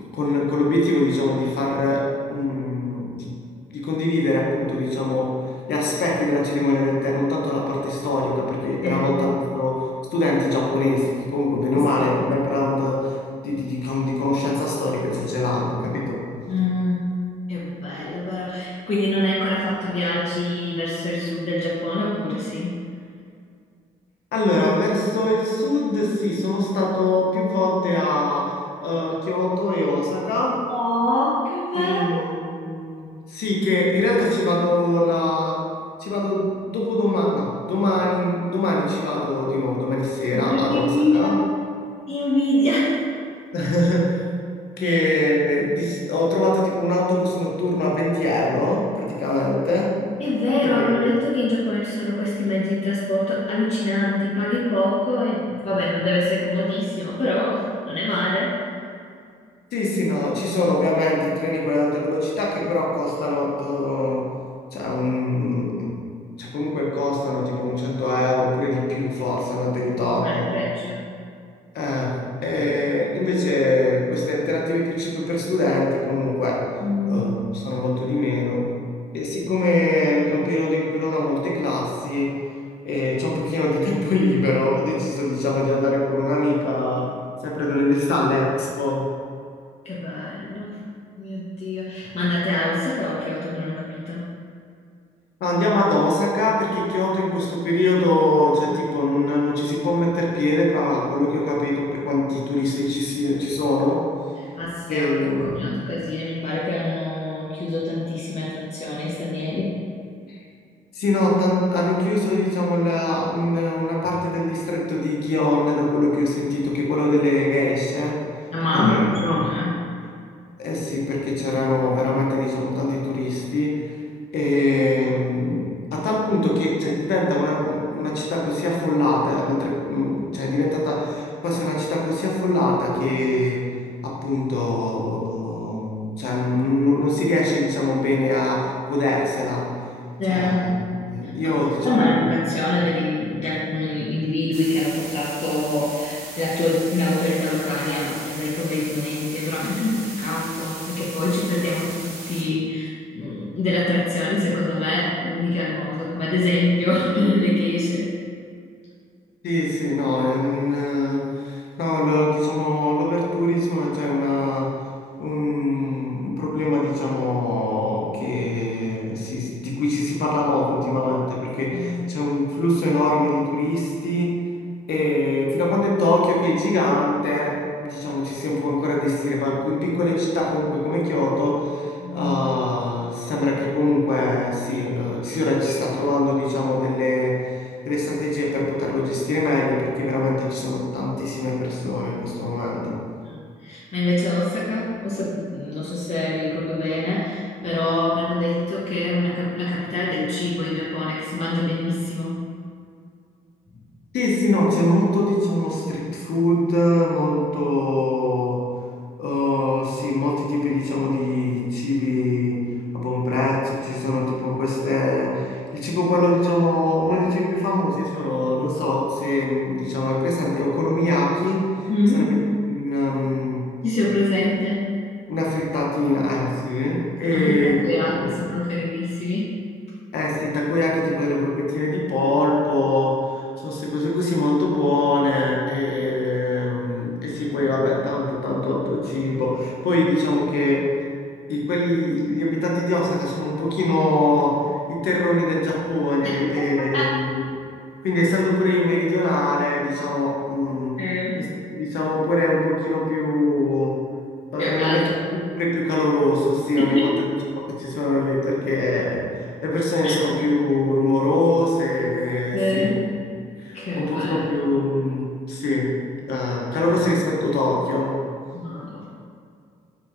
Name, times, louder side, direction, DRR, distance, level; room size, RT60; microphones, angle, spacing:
voice 1, 0.0-2.0 2.3-3.3 3.7-5.3 5.7-9.7 10.1-13.2 13.4-16.2 24.3-28.6 28.8-30.6 31.7-35.6 36.0-40.9 41.1-41.4 43.5-44.3 44.8-49.9 50.6-50.9 59.7-64.2 64.7-65.9 66.4-70.5 71.7-72.1 72.4-76.6 77.0-78.6 79.1-82.3 82.8-87.1 87.4-89.0 95.4-104.0 104.9-105.9 110.3-110.4 110.9-118.1 118.7-119.3 120.6-123.8 124.3-133.6 134.0-139.6 140.3-140.7 141.0-142.3 159.4-164.7 165.2-174.3 174.9-177.5 177.8-193.0 204.1-208.6 209.2-212.6 212.9-222.3 222.7-223.6 225.3-227.8 228.0-228.3 230.1-240.8 241.5-247.4 248.0-250.9 251.4-251.5 251.7-253.9 254.5-255.0 255.6-257.2 257.8-262.9 263.6-265.9 266.3-268.2, left 2 dB, 80° left, -2 dB, 0.8 m, -22 dB
voice 2, 8.8-9.1 11.7-12.0 16.5-22.8 30.7-32.3 40.3-41.4 42.1-43.1 44.8-45.0 50.2-58.6 70.0-71.1 76.8-77.4 89.8-90.8 91.2-94.3 104.6-109.8 118.5-119.8 140.2-140.8 141.2-158.1 171.7-172.1 182.0-182.4 193.2-202.4 207.6-207.8 221.9-222.4 223.8-225.0 227.3-229.7 237.3-237.8 246.2-246.3 246.9-247.1 251.0-251.5 254.6-255.1 256.8-257.1 260.0-260.2 262.5-263.1 263.7-264.4 268.5-269.1, left 2 dB, 40° left, -6 dB, 0.9 m, -24 dB
sound 1, 144.5-152.4, right 3 dB, 90° right, 0.7 m, -37 dB
4.5 x 3.7 x 3.0 m, 2.2 s
supercardioid pair, 55°, 16 cm